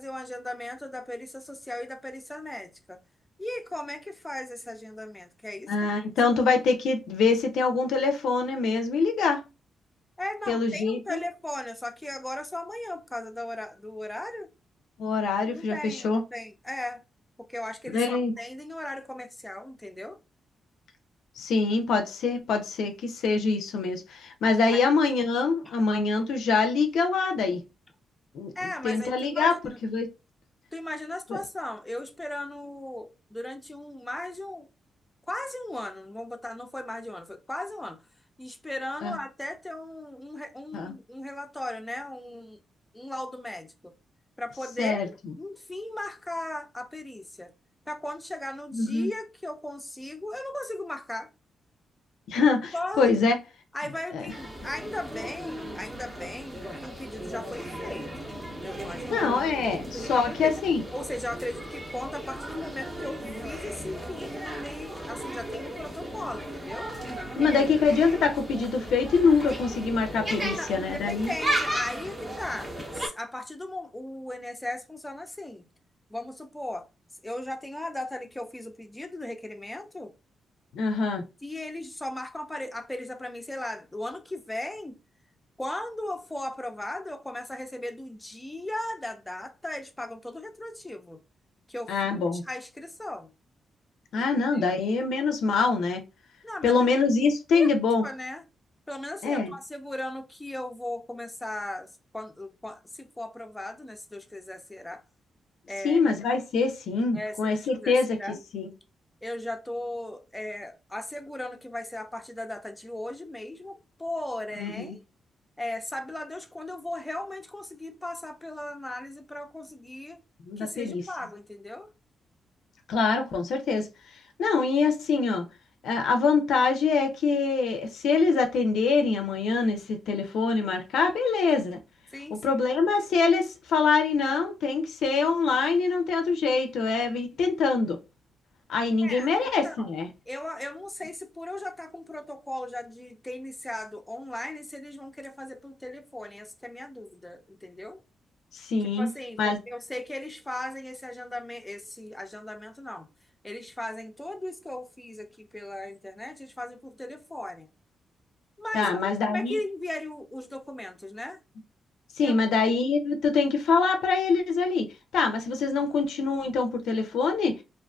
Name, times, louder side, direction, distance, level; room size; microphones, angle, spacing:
voice 1, 0.0-3.0 3.4-5.7 6.2-6.3 10.2-14.5 15.5-17.0 17.5-20.2 24.7-24.8 25.6-25.7 28.6-29.8 30.7-34.7 35.3-38.0 38.4-42.6 42.9-43.9 44.4-45.1 45.4-47.5 47.9-51.3 52.7-53.1 53.7-58.3 58.6-59.6 59.9-60.5 60.9-67.0 70.5-75.6 76.1-76.9 77.2-80.1 81.4-85.0 85.6-91.2 91.7-93.3 94.2-94.8 96.4-96.9 97.5-97.7 98.0-98.4 98.9-105.0 105.7-106.0 107.1-108.4 109.2-115.0 115.6-120.2 120.6-121.9 132.1-132.6 139.0-139.3 139.6-139.9 140.3-148.0 149.0-153.1 153.4-157.7 158.6-161.4 162.2-162.4, left 1 dB, 10° left, 0.5 m, -37 dB
voice 2, 5.7-9.4 10.5-11.2 15.0-16.2 17.9-18.3 21.4-27.6 28.3-28.5 28.8-29.5 29.8-30.1 31.3-31.4 39.0-39.2 40.7-40.9 44.8-45.1 48.7-49.1 52.3-53.4 54.1-54.3 59.1-60.8 67.4-71.3 80.7-81.2 91.9-92.4 94.1-96.0 96.6-98.0 99.2-99.5 105.8-108.7 114.6-114.9 120.5-121.0 122.9-123.9 124.4-125.5 125.8-131.8 132.4-138.0 138.7-140.1 148.5-149.1 149.4-149.6 158.7-159.6 162.2-164.9 165.1-167.5, left 4 dB, 80° left, 0.4 m, -25 dB
sound 1, 54.3-73.1, right 1 dB, 20° right, 0.8 m, -35 dB
2.4 x 2.3 x 2.3 m
supercardioid pair, 60°, 0 cm